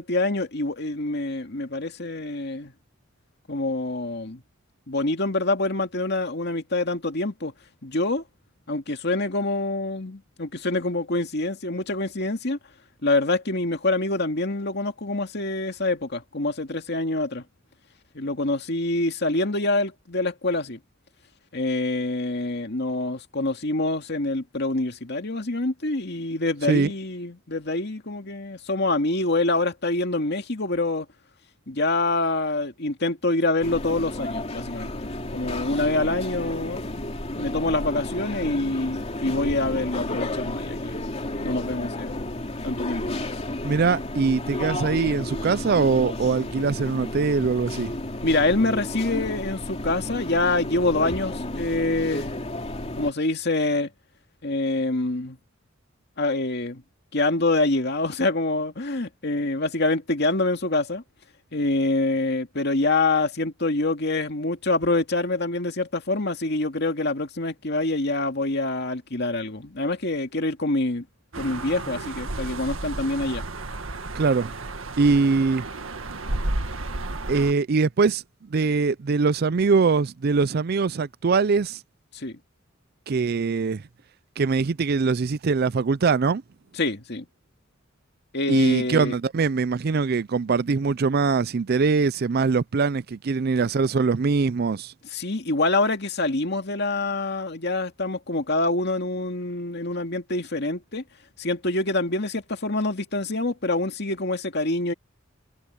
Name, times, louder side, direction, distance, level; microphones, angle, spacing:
voice 1, 0.0-2.7 3.5-4.4 4.9-7.5 7.8-8.2 8.7-12.6 13.0-17.4 18.1-20.8 21.5-31.1 31.7-41.0 41.4-42.2 42.6-43.3 48.2-52.3 53.0-53.9 54.4-55.4 56.2-56.8 57.1-61.0 61.5-71.1 71.4-73.4 82.1-82.4 86.8-87.3 88.3-89.1 95.1-101.0 101.4-104.9, left 2 dB, 55° left, 2.3 m, -26 dB
sound 1, 33.6-53.1, left 1 dB, 30° left, 2.9 m, -32 dB
voice 2, 43.6-47.9 74.1-74.6 75.0-75.7 77.3-78.2 78.5-81.8 83.1-83.8 84.4-86.4 88.5-94.9, right 4 dB, 50° right, 0.4 m, -22 dB
sound 2, 71.3-77.5, right 2 dB, 90° right, 1.7 m, -32 dB
head